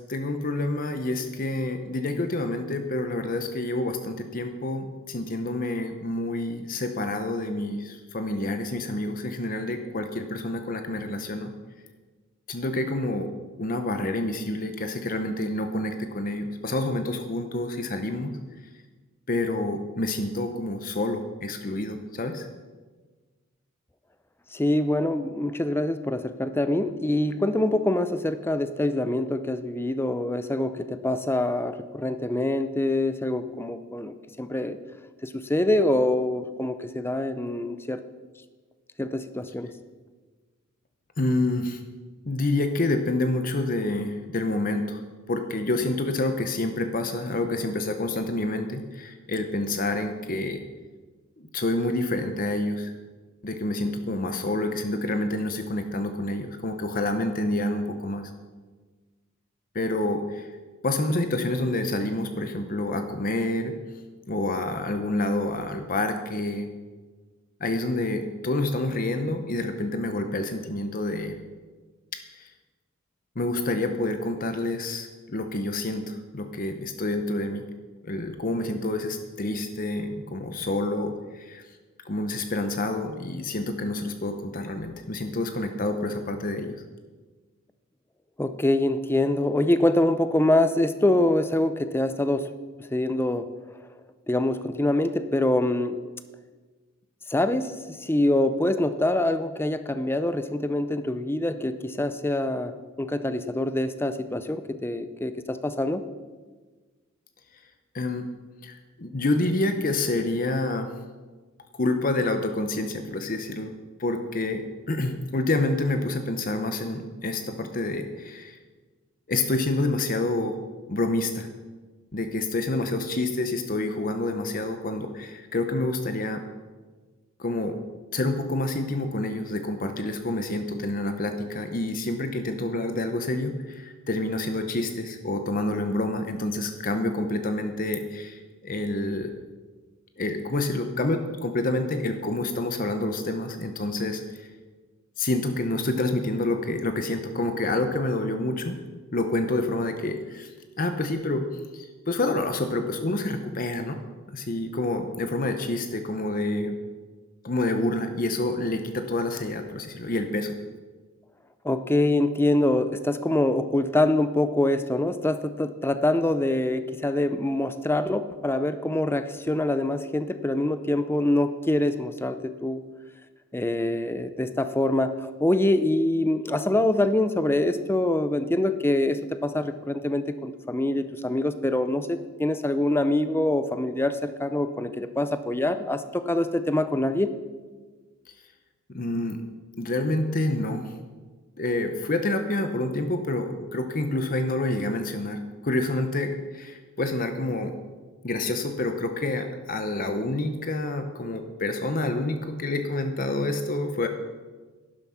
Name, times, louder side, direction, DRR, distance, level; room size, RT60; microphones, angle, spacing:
voice 1, 0.1-11.5 12.5-13.3 13.6-18.3 19.3-22.5 41.2-41.8 42.2-45.0 45.3-50.6 51.4-52.9 53.4-58.2 59.7-60.5 60.8-63.8 64.3-66.7 67.6-71.4 72.3-72.5 73.4-77.6 78.0-81.6 82.0-86.8 107.9-108.3 108.6-110.9 111.7-113.7 114.0-118.6 119.3-120.6 120.9-121.5 122.1-126.4 127.4-127.8 128.1-139.3 140.2-144.5 145.2-148.8 149.1-151.5 151.7-154.0 154.3-156.8 157.4-160.6 188.9-189.4 189.8-190.9 191.6-197.7 198.2-204.1, left 2 dB, 45° left, 7 dB, 0.8 m, -28 dB
voice 2, 24.5-34.8 35.2-38.0 39.0-39.7 88.4-92.5 92.9-93.4 94.3-96.0 97.3-102.7 103.0-106.0 161.6-172.8 173.5-187.3, left 1 dB, 10° left, 11 dB, 0.6 m, -25 dB
11.5 x 11.0 x 5.8 m, 1.4 s
head